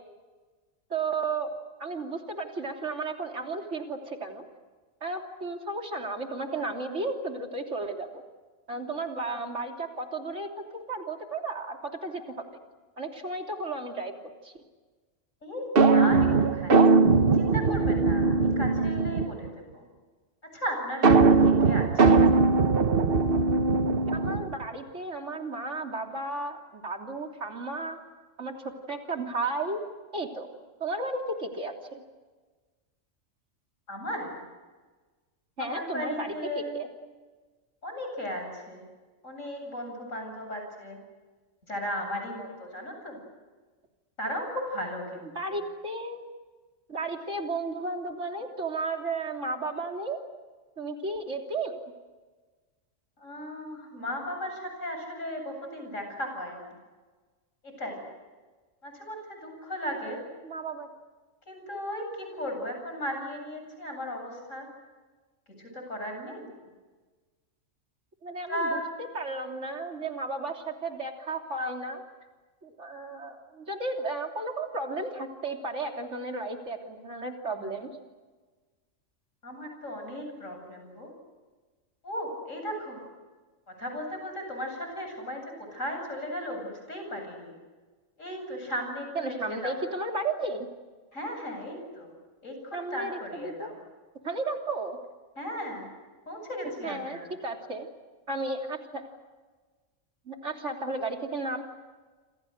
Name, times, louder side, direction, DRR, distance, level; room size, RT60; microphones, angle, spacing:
voice 1, 0.9-1.5 1.8-4.4 5.0-8.2 8.7-12.5 13.0-14.1 14.4-14.5 24.1-28.0 28.4-28.5 28.9-29.8 30.1-30.5 30.8-32.0 35.6-36.9 45.4-46.3 46.9-50.2 50.8-51.8 60.4-60.9 68.2-68.8 69.1-72.0 72.6-77.9 89.2-90.7 92.7-93.7 94.2-95.0 96.8-97.9 98.3-99.1 100.3-101.6, right 3 dB, 65° right, 2 dB, 3.5 m, -33 dB
voice 2, 15.4-16.9 17.3-19.8 20.4-22.2 33.9-34.4 35.6-36.8 37.8-38.8 39.2-41.0 41.7-43.2 44.2-45.6 53.2-56.7 57.6-58.0 58.8-60.2 61.5-64.7 65.6-66.5 68.5-68.9 79.4-81.1 82.0-83.0 83.7-85.4 85.7-87.5 88.2-89.4 89.6-89.8 91.1-92.1 92.4-93.8 95.4-95.9 96.3-97.3, equal, 75° left, 3 dB, 8.6 m, -36 dB
sound 1, 15.8-19.5 21.0-24.6, right 4 dB, 50° right, 1.3 m, -21 dB
28.0 x 27.5 x 6.6 m, 1.3 s
omnidirectional pair, 1.3 m